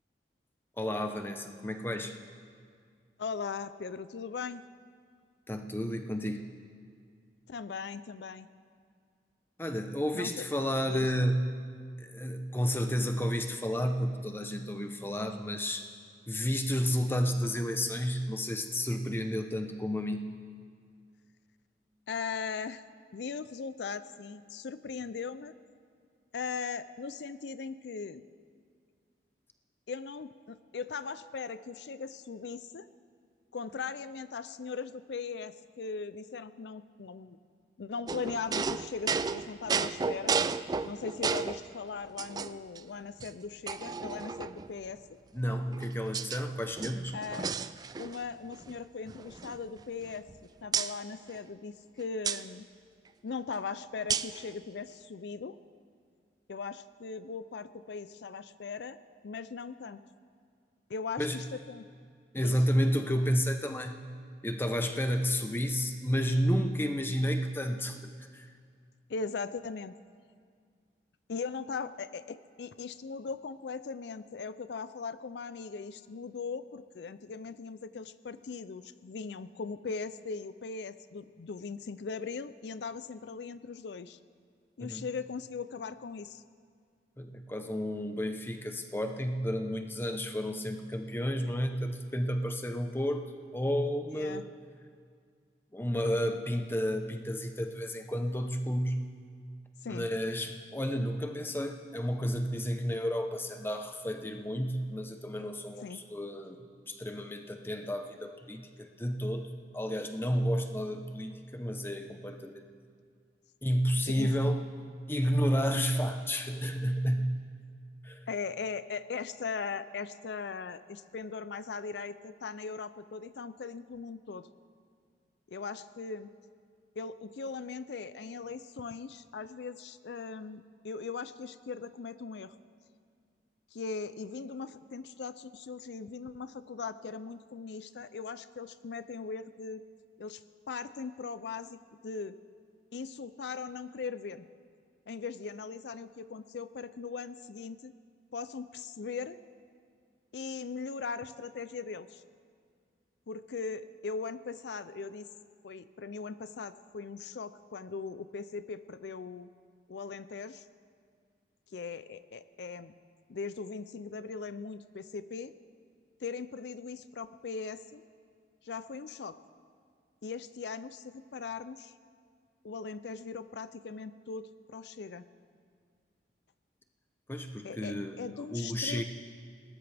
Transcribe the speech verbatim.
Olá, Vanessa, como é que vais? Olá, Pedro, tudo bem? Está tudo e contigo? Também, também. Olha, Não ouviste te... falar, eh, eh, com certeza que ouviste falar, porque toda a gente ouviu falar, mas viste os resultados das eleições? Não sei se te surpreendeu tanto como a mim. Ah, vi o resultado, sim, surpreendeu-me, ah, no sentido em que eu não, eu estava à espera que o Chega subisse, contrariamente às senhoras do P S que disseram que não, não, não planeavam que o Chega subisse, não estavam à espera. Não sei se ouviste falar lá, no, lá na sede do Chega, lá na sede do P S. Não, o que é que elas disseram? Quais senhores? Uh, uma, uma senhora que foi entrevistada do P S, estava lá na sede, disse que não estava à espera que o Chega tivesse subido. Eu acho que boa parte do país estava à espera, mas não tanto. Eu acho Mas que isto acontece. exatamente o que eu pensei também. Eu estava à espera que subisse, mas nunca imaginei que tanto. Exatamente. E eu não estava. É, é, isto mudou completamente. É o que eu estava a falar com uma amiga. Isto mudou porque antigamente tínhamos aqueles partidos que vinham como o P S D e o P S do, do vinte e cinco de Abril e andava sempre ali entre os dois. E o Chega conseguiu acabar com isso. É quase um Benfica Sporting, que durante muitos anos foram sempre campeões, não é? Até de repente aparecer um Porto ou uma, Yeah. uma pinta, pintazita de vez em quando de outros clubes. Sim. Mas, olha, nunca pensei. É uma coisa que dizem que na Europa se anda a refletir muito, mas eu também não sou uma Sim. pessoa extremamente atenta à vida política de todo. Aliás, não gosto nada de política, mas é completamente impossível ignorar os factos. É, é, é, esta, esta, este pendor mais à direita está na Europa toda e está um bocadinho pelo mundo todo. Eu acho que ele, o que eu lamento é, em eleições, às vezes, hum, eu, eu acho que a esquerda comete um erro, que é, e vindo uma, tendo estudado Sociologia e vindo de uma faculdade que era muito comunista, eu acho que eles cometem o erro de, eles partem para o básico de insultar ou não querer ver, em vez de analisarem o que aconteceu para que no ano seguinte possam perceber e melhorar a estratégia deles. Porque eu, o ano passado, eu disse, foi, para mim o ano passado foi um choque quando o P C P perdeu o, o Alentejo, que é, é, é, desde o vinte e cinco de Abril é muito P C P, terem perdido isso para o P S já foi um choque. E este ano, se repararmos, o Alentejo virou praticamente todo para o Chega. Pois, porque é, é, é o, Chega,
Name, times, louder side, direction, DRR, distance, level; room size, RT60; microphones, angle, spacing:
voice 1, 0.8-2.1 5.5-6.5 9.6-11.5 12.0-15.9 16.3-20.3 45.3-47.1 61.2-61.4 62.3-64.1 64.4-68.5 84.8-85.1 87.2-94.5 95.7-99.1 99.9-106.6 106.9-112.6 113.6-114.6 115.1-117.4 118.0-118.2 177.3-178.2 178.5-179.0, equal, 15° left, 6 dB, 0.8 m, -31 dB
voice 2, 3.2-4.6 7.5-8.5 10.1-10.5 10.8-11.1 22.1-22.8 23.1-25.5 26.3-28.2 29.9-32.9 33.5-37.4 37.8-40.4 40.8-45.0 47.1-47.5 48.0-50.2 50.6-52.7 53.2-55.6 56.5-59.0 59.2-60.0 60.9-61.8 62.4-62.6 69.1-69.9 71.3-84.2 84.8-86.4 94.1-94.4 99.8-100.1 105.8-106.0 114.1-114.3 118.3-124.5 125.5-126.3 127.0-132.5 133.7-139.8 140.2-142.3 142.9-144.5 145.1-147.9 148.3-149.4 150.3-152.2 153.3-155.3 155.6-159.5 159.9-160.6 161.7-162.9 163.3-165.5 166.2-168.0 168.6-169.4 170.2-171.9 172.6-175.2 177.6-179.0, left 5 dB, 75° left, 14 dB, 0.4 m, -39 dB
sound 1, 38.1-41.6 42.2-42.8 43.2-43.3 43.7-44.7 45.5-46.4 46.7-48.3 48.5-48.7 49.1-50.3 50.7-50.9 52.2-52.4 54.1-54.4, right 5 dB, 20° right, 0.3 m, -33 dB
21.5 x 19.0 x 3.4 m, 2.1 s
head